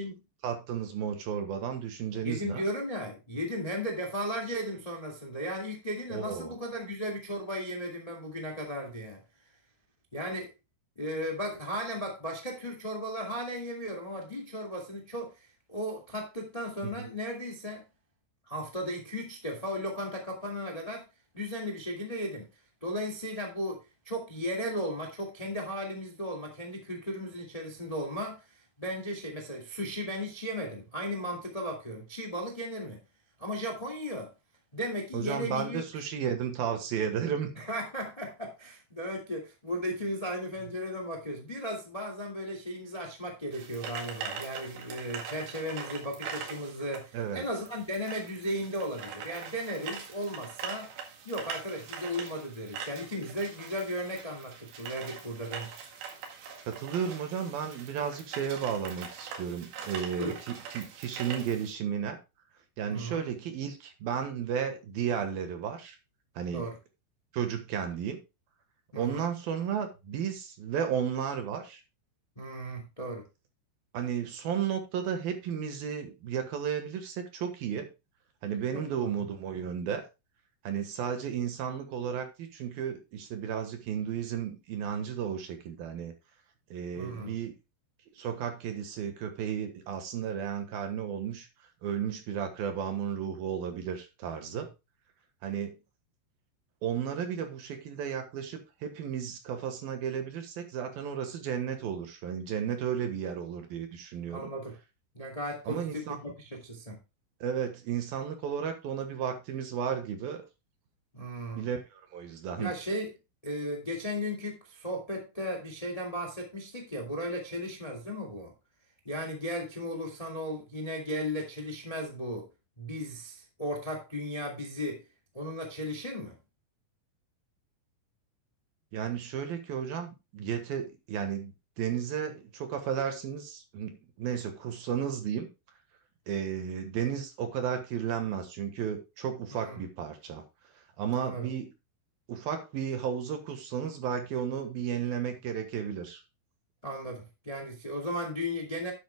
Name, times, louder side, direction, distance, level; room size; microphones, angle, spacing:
voice 1, 0.4-2.7 6.1-6.6 16.8-17.1 35.1-37.5 47.1-47.4 56.7-62.2 62.8-66.0 66.4-66.7 67.3-68.2 69.0-71.8 73.9-77.9 78.4-80.1 80.6-86.1 86.7-87.5 88.2-91.5 91.8-94.7 95.4-95.8 96.8-104.5 105.7-106.2 107.4-110.4 111.5-112.7 128.9-135.5 136.3-140.4 141.0-141.7 142.3-146.2, right 8 dB, 65° right, 2.9 m, -33 dB
voice 2, 2.2-9.2 10.1-10.5 10.9-17.8 18.5-21.0 21.3-22.5 22.8-33.0 33.4-34.3 34.7-35.8 37.5-50.9 51.2-55.7 60.2-60.4 62.9-63.3 66.5-66.8 68.9-69.3 72.3-73.2 78.7-79.2 86.9-87.4 94.4-94.6 104.3-104.8 105.1-107.0 111.1-111.6 112.6-113.1 113.4-118.5 119.0-122.5 122.8-125.0 125.3-126.4 139.5-139.8 141.2-141.5 146.8-148.9, equal, 25° left, 0.8 m, -36 dB
sound 1, 43.5-61.7, right 6 dB, 85° right, 4.2 m, -42 dB
11.5 x 10.0 x 2.3 m
omnidirectional pair, 5.0 m